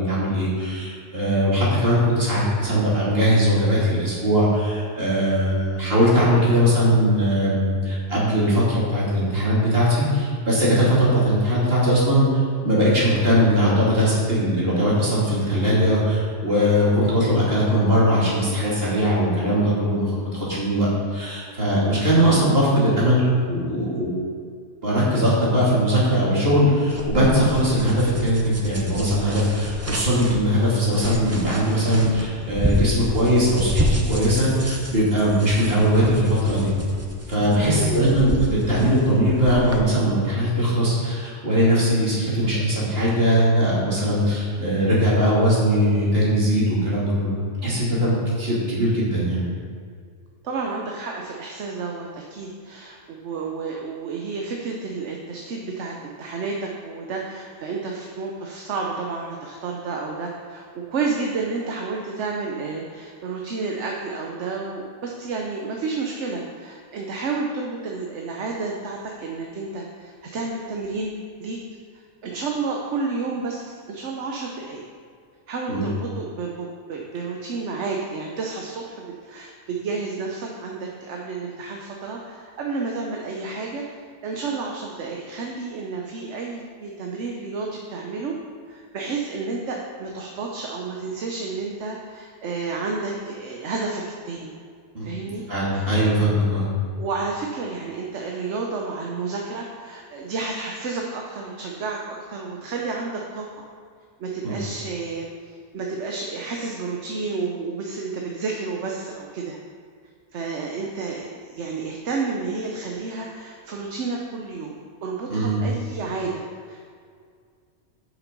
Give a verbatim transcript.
باعمل إيه، آآ وحتى كمان كنت ساعات مثلًا بابقى مجهّز وجباتي الأسبوع، آآ حاولت أعمل كده مثلًا آمم قبل الفترة بتاعة الامتحانات بتاعتي، بس جات الفترة بتاعة الامتحانات بتاعتي أصلًا ما بقيتش مهتم للدرجة إن أنا سِبت ال الوجبات مثلًا في التلاجة، وكنت باطلب أكلات من برّه عشان بس حاجات سريعة والكلام ده كلّه ما خ ما تاخدش منّي وقت. فالمشكلة إن أنا أصلًا بافقد الأمل و وباركّز أكتر بقى في المذاكرة أو الشغل، وبانسى خالص الهدف التاني بتاعي، اللي هو مثلًا هدف خصوصًا إن هدف زي مثلًا يبقى عندي مثلًا آآ جسم كويس أو صحتي كويسة، بيبقى مش من أولوياتي في الفترة دي. فباحس إن دايمًا التأنيب الضمير ده بعد مثلًا ما الامتحانات تخلص، والاقي نفسي صحتي مش أحسن حاجة، أو مثلًا آآ رجع بقى وزني تاني يزيد والكلام ده كلّه، باحس بندم كتير كبير جدًا يعني. طبعًا عندك حق في الإحساس دوّة أكيد، و و وهي فكرة ال التشتيت بتاعة امتحاناتك وده، فأنت في موقف صعب طبعًا هتختار ده أو ده، وكويس جدًا إن أنت حاولت تعمل آآ روتين الأكل أو ده و بس يعني ما فيش مشكلة، أنت حاول تربط ال العادة بتاعتك إنك أنت هتعمل تمرين ليك إن شاء الله كل يوم بس إن شاء الله عشر دقايق. حاول إمم، تربطه ب ب ب بروتين معاك، يعني بتصحى الصبح بت بتجهّز نَفْسك عندك قبل الامتحان فترة، قبل ما تعمل أي حاجة إن شاء الله عشر دقايق، خلّي إن في أي تمرين رياضي بتعمله بحيث إن أنت ما تحبطش أو ما تنساش إن أنت آآ عندك آآ هدفك التاني، إمم، فاهمني؟ فعلًا، أيوه فاهمِك آه. وعلى فكرة يعني أنت الرياضة مع المذاكرة دي هتحفّزك أكتر وتشجّعك أكتر وتخلّي عندك طاقة. ما إمم، تبقاش ما تبقاش حاسس بروتين و وبس أنت بتذاكر وبس أو كده، فأنت يعني اهتم إن هي تخلّيها في روتينك كل يوم، اربطها إمم. بأي عادة.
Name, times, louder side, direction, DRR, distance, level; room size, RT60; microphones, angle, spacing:
voice 1, 0.0-24.1 24.8-36.7 37.3-49.5 75.7-75.8 94.9-95.1 95.5-96.7 104.4-104.5 115.3-115.6, equal, 50° right, -7 dB, 2.8 m, -20 dB
sound 1, 26.9-39.8, equal, 20° right, 0.5 m, -30 dB
voice 2, 37.6-38.1 50.4-71.1 71.4-71.6 71.9-74.8 75.5-88.4 88.7-94.5 95.0-95.4 95.7-96.1 97.0-103.7 104.2-109.6 110.3-114.8 115.0-116.8, right 4 dB, 70° right, 0 dB, 1.1 m, -31 dB
8.5 x 6.3 x 5.2 m, 2.1 s
omnidirectional pair, 1.3 m